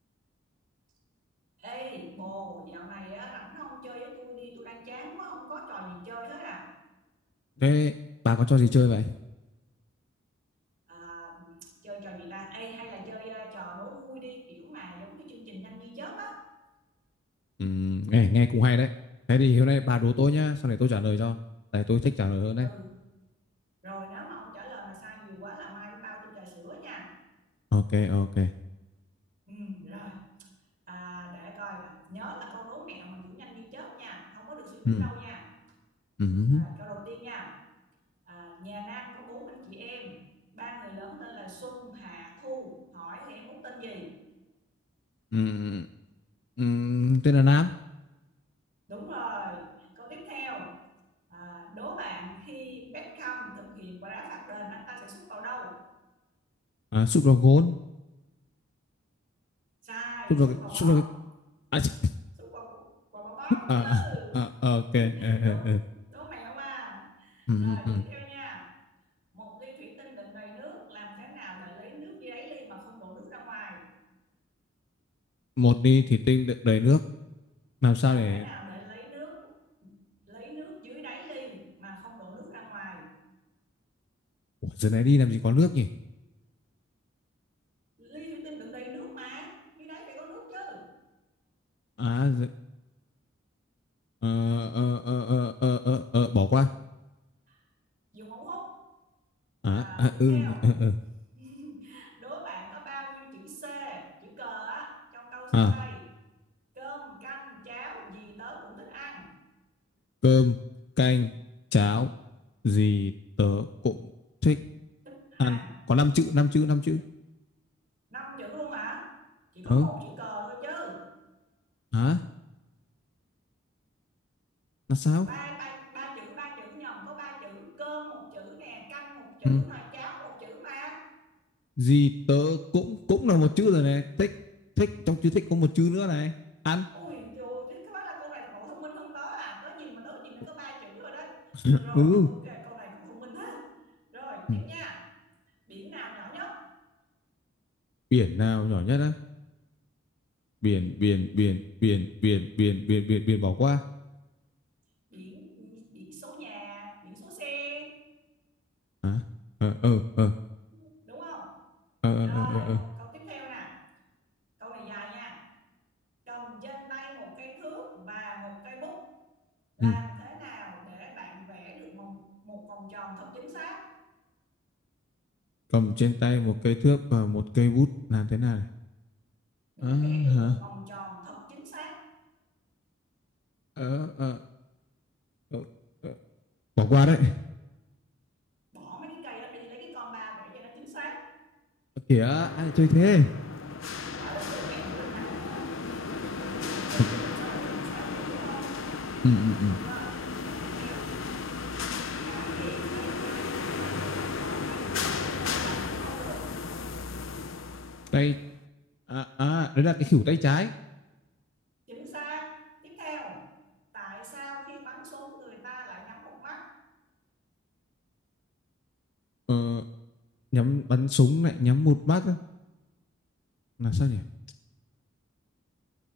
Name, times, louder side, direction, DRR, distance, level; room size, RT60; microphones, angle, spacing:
voice 1, 1.6-6.7 10.9-16.4 22.6-23.0 23.8-27.1 29.5-30.5 30.9-35.5 36.4-37.5 38.3-40.2 40.5-44.1 48.9-50.7 51.3-55.8 59.8-61.2 62.4-64.4 64.9-68.7 69.3-73.8 78.0-79.5 79.8-80.0 80.3-83.1 88.0-90.9 97.5-97.6 98.1-98.8 99.7-100.7 101.3-106.0 106.7-109.3 115.0-115.7 118.1-119.1 119.5-121.1 125.2-131.0 136.9-141.4 141.7-143.7 144.1-145.0 145.7-146.6 155.1-157.9 160.7-161.5 162.2-163.7 164.6-165.4 166.3-169.1 169.8-173.9 179.8-182.0 188.7-191.2 194.0-198.8 199.2-200.2 200.4-201.1 202.2-206.5 211.9-212.5 212.8-213.5 213.9-216.7, right 2 dB, 40° right, 2 dB, 4.4 m, -42 dB
voice 2, 7.6-7.9 8.2-9.2 17.6-18.9 19.3-21.4 21.7-22.7 27.7-28.5 34.9-35.1 36.2-36.7 45.3-45.9 46.6-47.7 56.9-57.8 60.3-61.0 61.7-62.1 63.7-64.0 64.3-65.8 67.5-68.0 75.6-77.0 77.8-78.4 84.6-85.9 92.0-92.5 94.2-96.7 99.6-100.9 105.5-105.7 110.2-110.6 111.0-111.3 111.7-112.1 112.6-113.1 113.4-114.1 114.4-114.6 115.4-115.6 115.9-117.0 119.7-119.9 121.9-122.2 124.9-125.3 129.4-129.6 131.8-134.3 134.8-136.3 136.6-136.9 141.6-142.3 144.5-144.6 148.1-149.2 150.6-153.8 159.0-159.2 159.6-160.3 162.0-162.8 169.8-170.0 175.7-178.7 179.8-180.6 183.8-184.4 185.5-185.7 186.0-186.1 186.8-187.4 192.1-193.3 197.0-197.1 199.2-199.8 208.1-208.4 209.1-210.7 219.5-219.8 220.5-222.4 223.8-224.2, left 4 dB, 55° left, 11 dB, 0.4 m, -23 dB
sound 1, 192.4-208.4, left 4 dB, 80° left, 0.8 m, -34 dB
19.5 x 14.0 x 3.8 m, 1.0 s
head